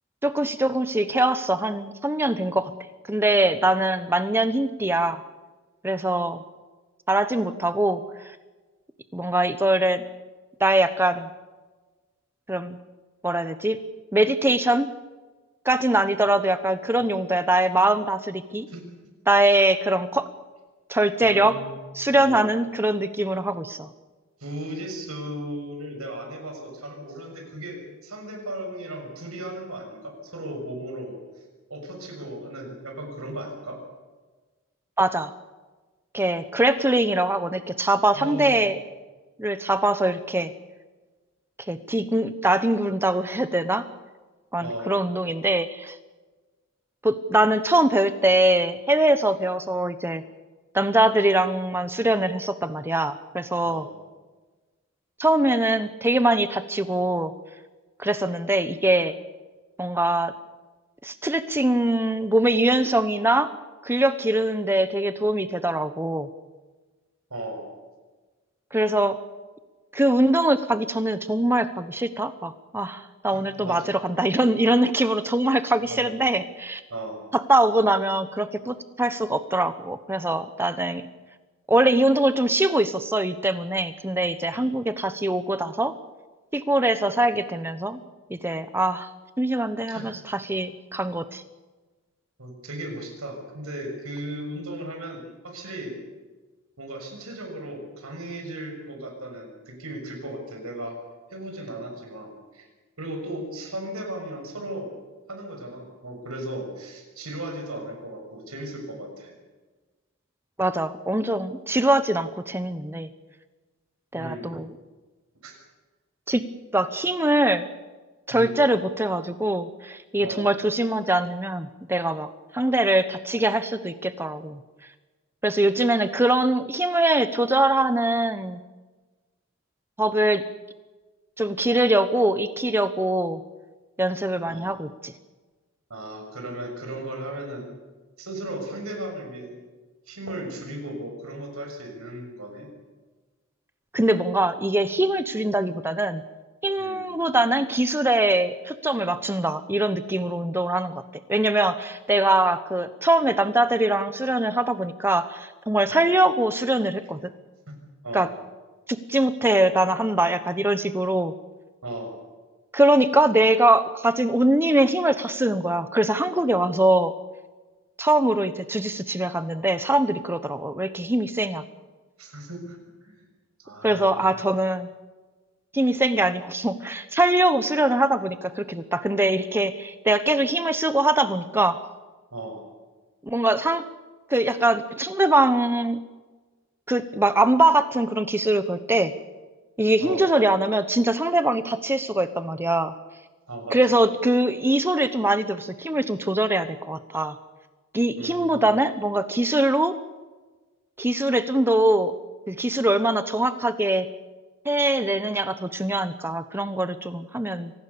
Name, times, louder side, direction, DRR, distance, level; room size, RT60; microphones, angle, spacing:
voice 1, 0.2-2.7 3.1-5.2 5.8-6.4 7.1-8.0 9.1-10.0 10.6-11.3 12.5-12.8 13.2-13.8 14.1-14.9 15.6-18.7 19.3-20.3 20.9-21.6 21.9-23.9 35.0-35.3 36.1-38.8 39.4-40.5 41.7-43.9 44.5-46.0 47.0-50.2 50.7-53.9 55.2-57.3 58.0-59.1 59.8-60.3 61.0-63.5 63.8-66.3 68.7-69.2 69.9-76.8 77.3-81.0 81.7-85.9 86.5-88.0 88.3-89.1 89.4-91.4 110.6-113.1 114.1-114.7 116.3-116.4 116.7-117.6 118.3-122.3 122.5-124.6 125.4-128.6 130.0-130.4 131.4-133.4 134.0-135.1 143.9-146.2 146.6-151.0 151.3-157.3 158.1-158.3 158.9-161.3 162.7-167.1 168.0-171.6 173.8-174.9 175.7-181.8 183.3-183.8 184.3-186.0 186.9-189.1 189.8-192.9 193.7-197.4 197.9-199.9 201.0-202.1 202.5-204.1 204.6-207.7, right 1 dB, 10° right, 12 dB, 1.0 m, -22 dB
voice 2, 18.7-19.1 21.2-21.8 22.1-22.4 24.4-31.2 31.7-33.8 38.1-38.6 44.6-44.9 53.6-54.0 67.3-67.7 73.3-73.9 75.9-76.2 76.9-77.2 84.5-84.8 89.9-90.1 92.4-96.0 96.8-101.0 101.3-102.6 103.0-104.9 105.3-109.3 114.1-114.6 115.4-115.6 118.3-118.5 120.2-120.5 134.5-134.7 135.9-137.7 138.2-139.6 140.1-142.7 146.8-147.1 155.9-156.1 157.7-157.8 158.0-158.3 161.8-162.2 172.2-173.1 173.6-174.3 182.3-182.6 190.0-190.3 193.5-194.0 198.2-198.6, right 1 dB, 90° right, 3 dB, 6.6 m, -36 dB
25.0 x 18.5 x 7.0 m, 1.3 s
head